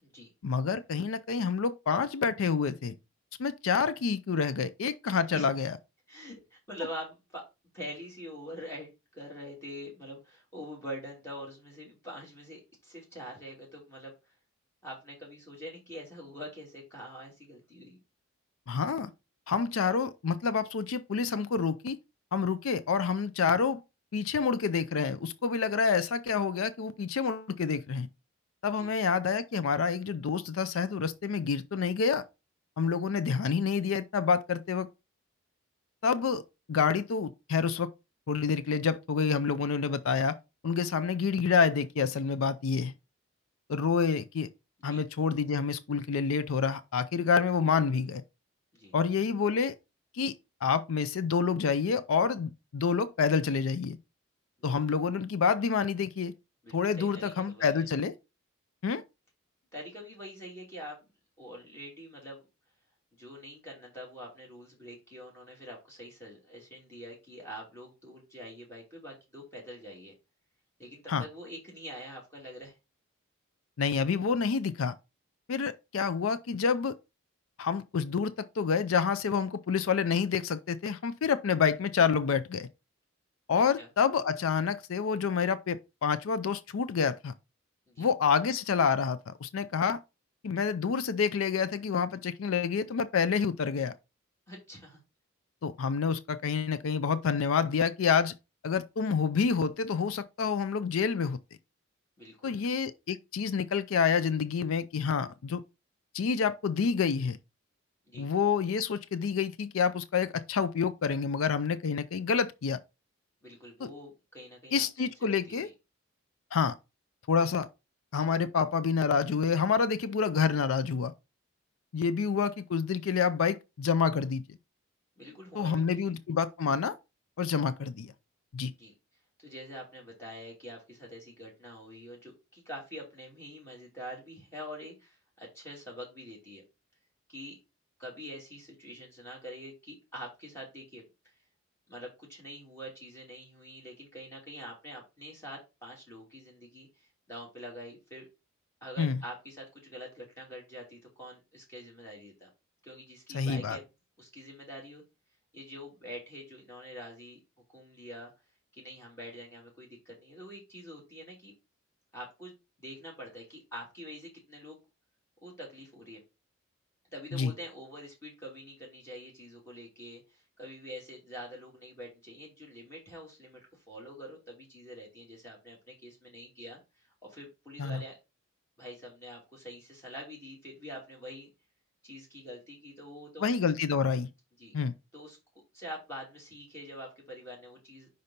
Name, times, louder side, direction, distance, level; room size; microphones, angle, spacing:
voice 1, 0.4-2.9 3.4-5.7 18.7-19.1 19.5-22.0 22.3-23.8 24.1-28.1 28.6-32.2 32.8-34.9 36.0-36.4 36.7-37.9 38.3-40.4 40.6-42.9 43.7-44.5 44.8-48.2 48.9-49.7 50.1-50.3 50.6-54.0 54.6-56.3 56.7-58.1 58.8-59.0 71.1-71.2 73.8-74.9 75.5-76.9 77.6-82.7 83.5-87.3 88.0-90.0 90.4-93.9 95.6-98.3 98.6-101.4 102.4-105.6 106.1-107.4 108.1-112.8 113.8-113.9 114.7-115.7 116.5-116.8 117.3-117.7 118.1-121.1 121.9-124.4 125.5-127.0 127.4-128.1 128.5-128.7 149.0-149.2 153.3-153.8 167.3-167.5 177.8-178.0 183.4-184.3 184.7-184.9, left 6 dB, 80° left, 0.4 m, -28 dB
voice 2, 6.1-7.4 7.7-14.1 14.8-18.0 28.8-28.9 44.9-45.0 48.7-48.9 54.6-54.8 56.6-57.9 59.7-61.1 61.4-62.4 63.2-70.1 70.8-72.8 83.5-83.9 87.9-88.1 94.5-95.0 102.2-102.6 108.1-108.3 113.4-115.7 125.2-126.2 128.8-128.9 129.4-136.6 137.3-137.6 138.0-141.0 141.9-148.3 148.8-152.5 152.8-153.8 154.2-155.0 155.5-157.4 157.7-158.3 158.7-161.5 162.1-164.8 165.4-166.2 167.1-176.8 177.2-178.2 178.8-181.5 182.0-183.5 184.6-184.7 185.1-185.4 185.7-188.1, equal, 10° left, 2.8 m, -45 dB
5.4 x 5.1 x 4.1 m
head